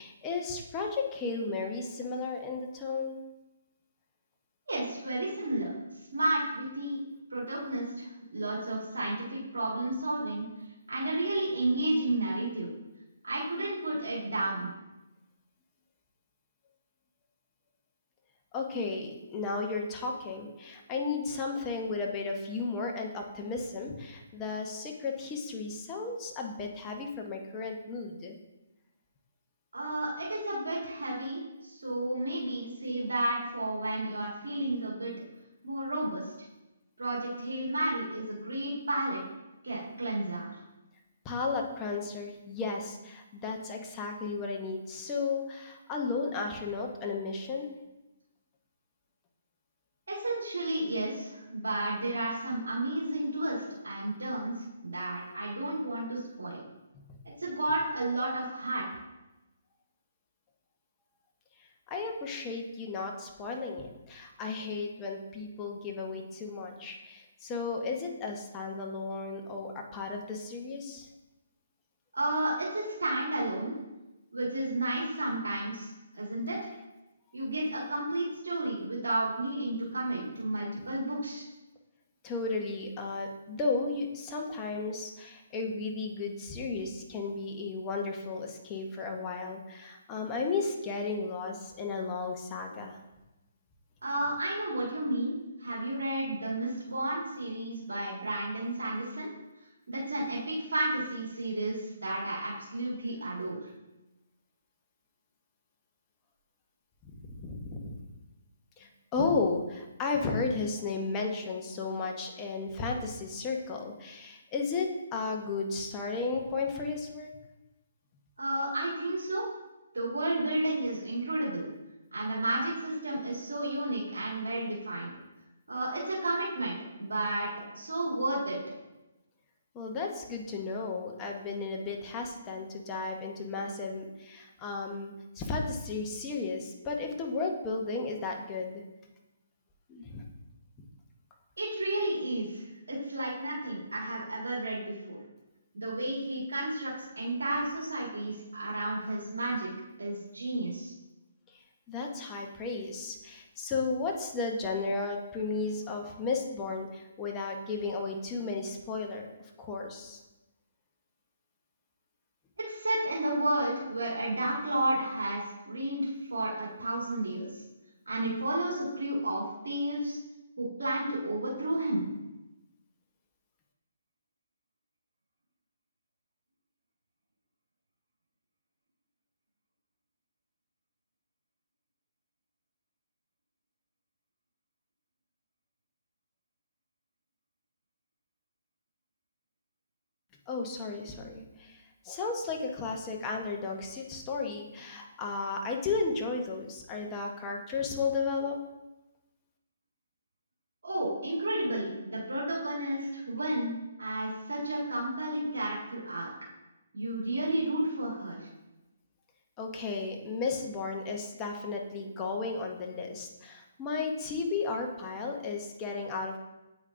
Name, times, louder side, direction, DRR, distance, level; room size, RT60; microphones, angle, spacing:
voice 1, 0.0-3.1 18.5-28.4 41.2-47.7 61.9-71.1 82.2-93.0 107.4-108.0 108.8-117.3 129.7-138.8 139.9-140.2 140.8-140.9 151.5-151.6 151.9-159.3 159.6-160.2 190.5-198.6 209.6-216.4, left 4 dB, 20° left, 1 dB, 0.9 m, -34 dB
voice 2, 4.7-5.7 6.1-7.0 7.3-10.4 10.9-12.7 13.2-14.7 29.7-35.1 35.6-36.3 37.0-39.2 39.6-40.5 50.1-54.5 54.8-56.6 57.2-58.8 72.1-73.7 74.3-76.7 77.3-81.4 94.0-95.3 95.6-99.3 99.9-103.7 118.4-119.4 119.9-121.6 122.1-125.1 125.7-128.6 141.6-145.2 145.7-149.7 150.0-150.9 162.7-167.6 168.1-170.2 170.6-172.1 200.8-203.7 204.0-206.3 206.9-208.5, right 1 dB, 75° right, -6 dB, 1.9 m, -32 dB
8.3 x 4.9 x 2.6 m, 1.0 s
hypercardioid pair, 145°, 0 cm